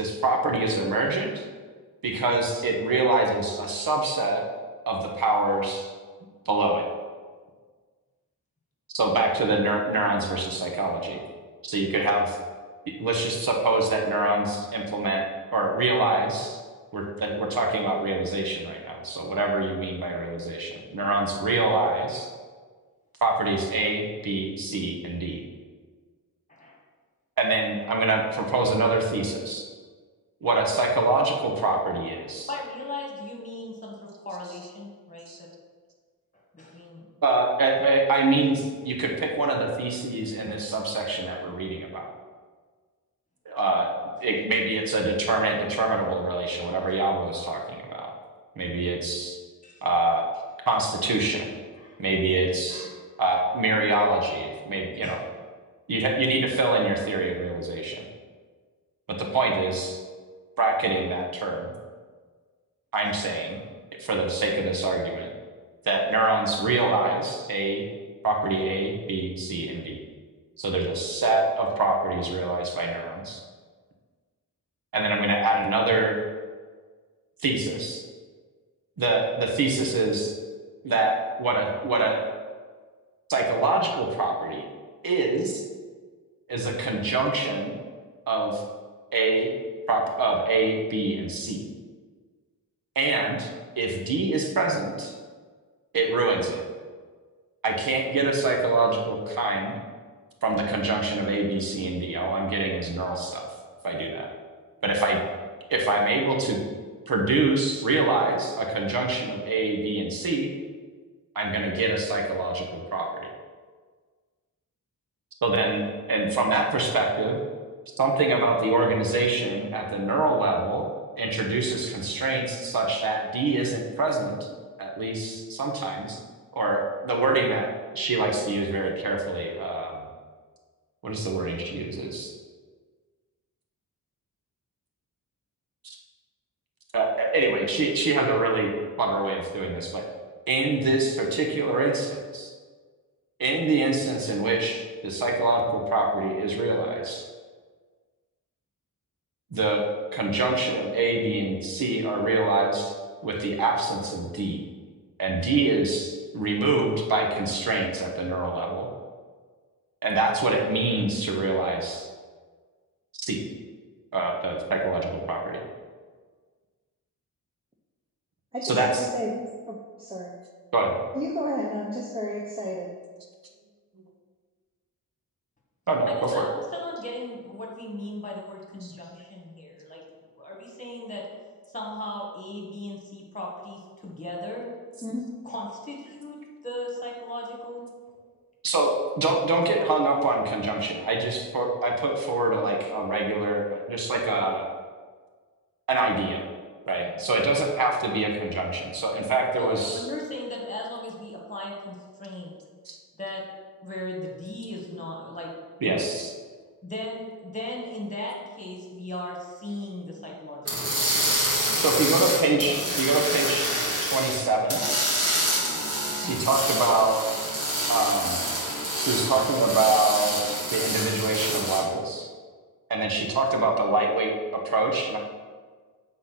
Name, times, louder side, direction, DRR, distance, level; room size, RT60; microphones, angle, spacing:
voice 1, 0.0-1.4 2.0-4.4 4.9-5.9 6.5-6.9 8.9-11.2 11.6-12.4 12.9-15.2 15.5-16.6 16.9-22.3 23.2-25.4 27.4-29.6 30.4-32.5 35.3-35.4 37.2-42.1 43.5-43.9 44.2-48.1 48.6-49.4 49.8-50.3 50.7-51.5 52.0-52.9 53.2-55.2 55.9-58.1 59.1-60.0 60.6-61.7 62.9-63.6 64.0-65.3 65.9-67.9 68.2-70.0 70.6-73.4 74.9-76.1 77.4-78.0 79.0-80.3 80.8-82.2 83.3-84.7 85.0-85.6 86.5-87.8 88.3-88.6 89.1-89.5 89.9-91.6 92.9-93.5 93.8-95.1 95.9-96.6 97.6-99.8 100.4-103.5 103.8-104.3 104.8-105.2 105.7-106.6 107.1-110.5 111.3-113.3 115.4-115.8 116.1-117.4 118.0-120.9 121.2-124.5 124.8-126.2 126.5-127.7 127.9-130.1 131.0-132.3 135.8-136.0 136.9-138.7 139.0-140.0 140.5-142.5 143.4-147.3 149.5-149.9 150.1-152.9 153.2-154.6 155.2-158.9 160.0-162.1 163.2-163.4 164.1-165.6 168.6-169.0 170.7-170.9 175.9-176.5 178.8-178.9 188.6-194.7 195.9-196.4 196.9-200.0 202.9-203.0 205.8-206.3 211.8-213.7 214.0-214.8 216.1-217.2 217.9-218.4 219.0-222.3 222.9-225.2, right 3 dB, 70° right, 2 dB, 1.1 m, -25 dB
voice 2, 32.5-35.3 36.3-37.1 49.6-49.9 51.7-52.0 52.7-53.0 53.3-53.4 55.0-55.2 176.1-180.0 180.4-181.3 181.7-184.7 185.4-186.4 186.6-187.9 197.0-197.1 199.6-202.6 203.2-203.5 203.8-206.1 206.8-211.1 211.7-211.9 212.6-213.3 216.2-216.5, left 1 dB, 20° left, -2 dB, 1.6 m, -37 dB
voice 3, 168.5-170.3 171.1-172.9 185.0-185.3, equal, 15° right, -2 dB, 0.8 m, -32 dB
sound 1, 210.6-214.4 214.7-221.8, right 1 dB, 40° right, 2.4 m, -27 dB
7.8 x 3.9 x 5.7 m, 1.5 s
wide cardioid pair, 140°, 36 cm